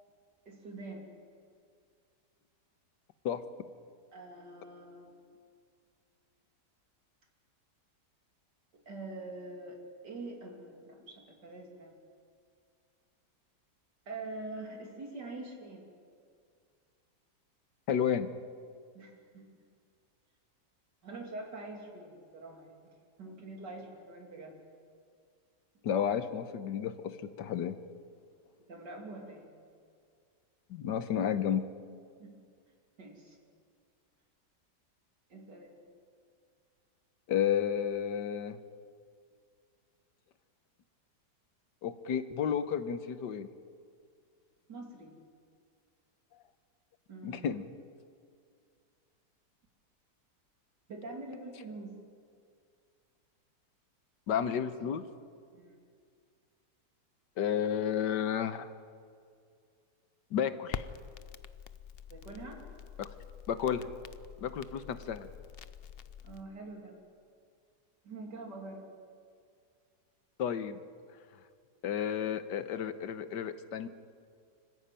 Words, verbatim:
السودان. تحفة. آه آه ايه آه لا مش بلاش ده. آه السيسي عايش فين؟ حلوان. انا مش عارفه عايش فين الصراحه يعني. ممكن يطلع عايش في حلوان بجد. لا، هو عايش في مصر الجديدة في قصر الاتحادية. انت مراقبه ولا ايه؟ أنا أصلا قاعد جنبه. ماشي. اسال انت. آه... أوكي، بول ووكر جنسيته إيه؟ مصري. مم. جامد. بتعمل ايه بالفلوس؟ بعمل إيه بالفلوس؟ مم. آه... باكل. تاكلها. باكل باكلها. باكل الفلوس نفسها. اه حلو ده. ممكن ابقى اجرب. طيب. آه... آه، آه، آه، آه، استنى.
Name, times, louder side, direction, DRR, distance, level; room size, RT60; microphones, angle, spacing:
voice 1, 0.5-1.1 4.1-5.2 8.7-12.0 14.1-15.9 18.9-19.7 21.0-22.9 23.2-24.6 28.7-29.5 32.2-32.4 33.0-33.4 35.3-35.8 44.7-45.2 47.1-47.5 50.9-52.0 55.5-55.8 62.1-62.8 66.2-67.0 68.0-68.9, right 2 dB, 80° right, 1 dB, 3.6 m, -45 dB
voice 2, 17.9-18.3 25.8-27.8 30.7-31.6 37.3-38.6 41.8-43.5 47.2-47.6 54.3-55.0 57.4-58.7 60.3-60.9 63.0-63.1 63.5-63.9 64.4-65.3 70.4-70.8 71.8-73.9, left 8 dB, 85° left, 11 dB, 1.7 m, -32 dB
Crackle, 60.7-66.4, left 8 dB, 60° left, 0.6 m, -46 dB
26.0 x 15.0 x 9.1 m, 2.2 s
omnidirectional pair, 1.8 m